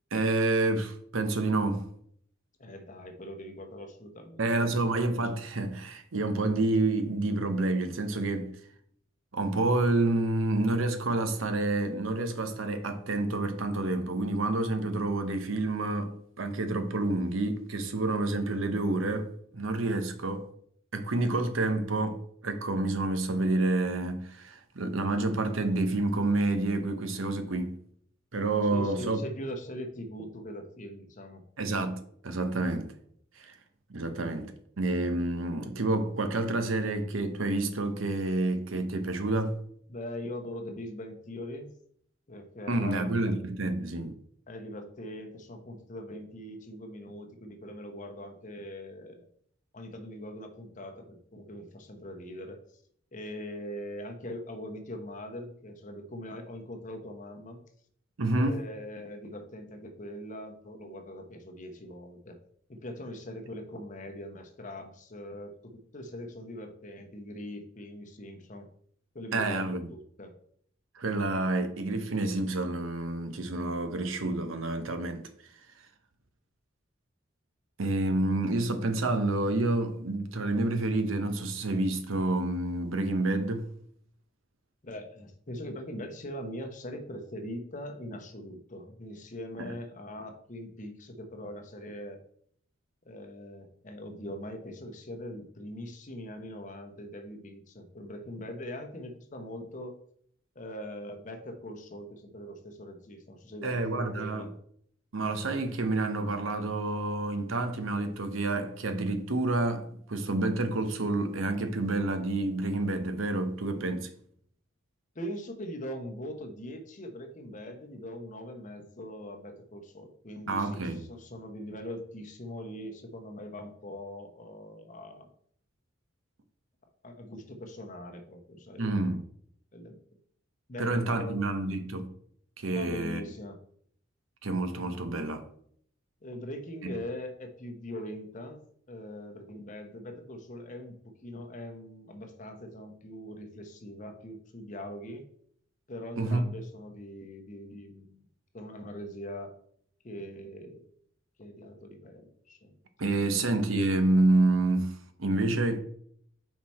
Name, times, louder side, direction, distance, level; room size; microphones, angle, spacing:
voice 1, 0.1-1.8 4.4-8.5 9.3-20.5 20.9-27.8 28.3-29.2 31.6-32.9 33.4-33.5 33.9-39.6 42.7-44.1 58.2-58.6 69.3-69.9 70.9-75.3 77.8-83.7 89.6-89.7 103.6-104.5 105.1-114.1 120.5-121.0 128.8-129.2 130.8-132.1 132.6-133.2 134.4-135.4 136.8-136.9 146.2-146.4 153.0-155.8, right 2 dB, 80° right, 0.9 m, -28 dB
voice 2, 2.6-4.7 28.7-31.4 39.9-41.7 42.3-43.4 44.5-49.3 49.7-52.6 53.1-57.6 58.3-62.4 62.7-68.7 69.1-70.4 84.8-92.2 93.0-100.0 100.5-104.5 115.1-125.3 127.0-129.0 129.7-130.0 130.7-131.5 132.7-133.6 136.2-145.3 145.9-148.2 148.5-149.5 150.0-150.8 151.4-152.8 153.3-153.6, left 1 dB, 40° left, 0.9 m, -42 dB
5.7 x 4.6 x 4.2 m
head